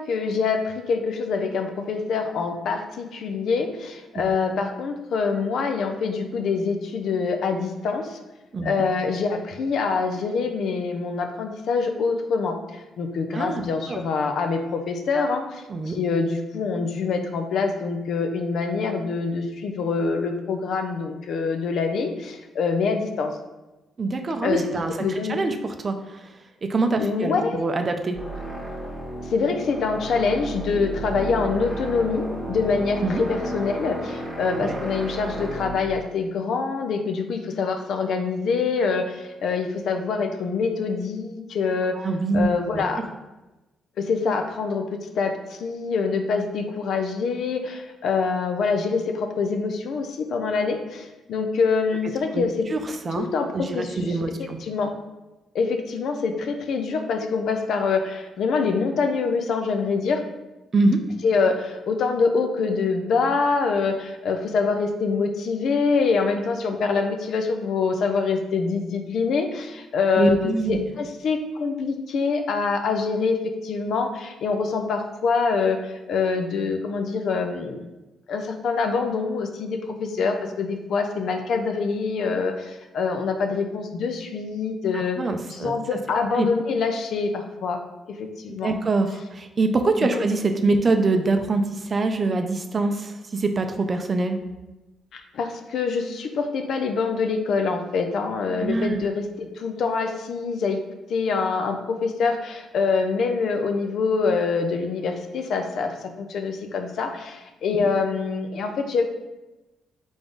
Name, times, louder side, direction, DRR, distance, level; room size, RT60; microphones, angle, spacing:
voice 1, 0.0-8.2 8.6-23.4 24.4-24.6 25.0-25.4 27.0-27.6 29.2-42.0 42.3-43.0 44.0-52.7 53.2-54.9 55.5-60.2 61.2-77.8 78.3-85.2 85.5-87.8 88.2-88.7 90.0-90.3 95.1-100.8 101.1-109.0, left 4 dB, 70° left, 5 dB, 0.5 m, -25 dB
voice 2, 8.5-8.8 13.3-14.0 15.7-16.0 24.0-24.9 25.3-26.3 26.6-28.2 33.0-33.2 34.6-34.8 41.9-42.5 42.7-43.0 52.3-53.3 53.5-54.6 60.7-61.0 70.2-70.8 84.9-85.7 86.4-86.5 88.6-94.4 98.6-99.0 107.8-107.9, right 3 dB, 35° right, 6 dB, 0.5 m, -24 dB
sound 1, 28.1-35.7, right 1 dB, ahead, 1.2 m, -33 dB
3.8 x 3.4 x 3.6 m, 1.0 s
cardioid pair, 90°, 0 cm